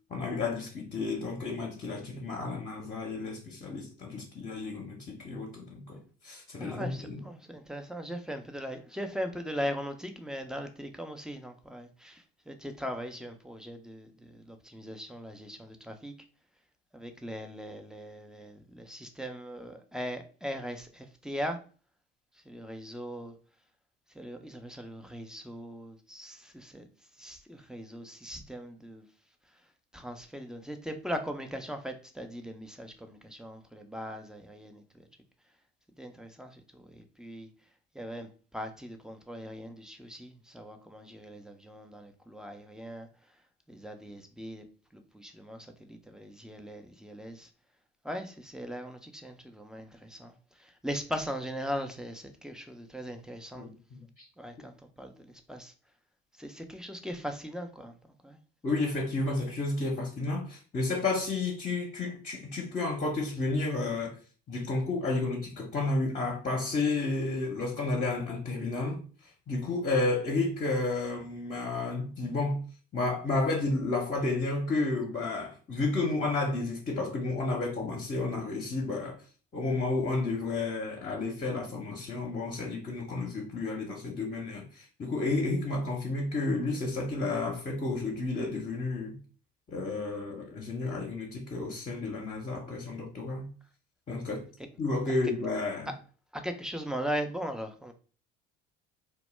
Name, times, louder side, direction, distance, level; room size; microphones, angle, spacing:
voice 1, 0.1-7.2 53.5-54.3 58.6-64.2 64.5-69.0 69.5-72.6 72.9-79.2 79.5-89.2 89.7-93.5 94.1-94.5 94.8-95.9, left 3 dB, 25° left, 0.7 m, -31 dB
voice 2, 6.6-16.1 16.9-21.6 22.5-23.3 24.2-26.9 27.2-29.0 29.9-35.1 36.0-37.5 37.9-38.3 38.5-43.1 43.7-44.6 44.9-47.5 48.0-50.3 50.6-53.6 54.4-55.7 56.4-57.9 58.2-58.4 96.3-97.9, equal, ahead, 0.3 m, -39 dB
2.1 x 2.1 x 3.1 m
hypercardioid pair, 60°, 30 cm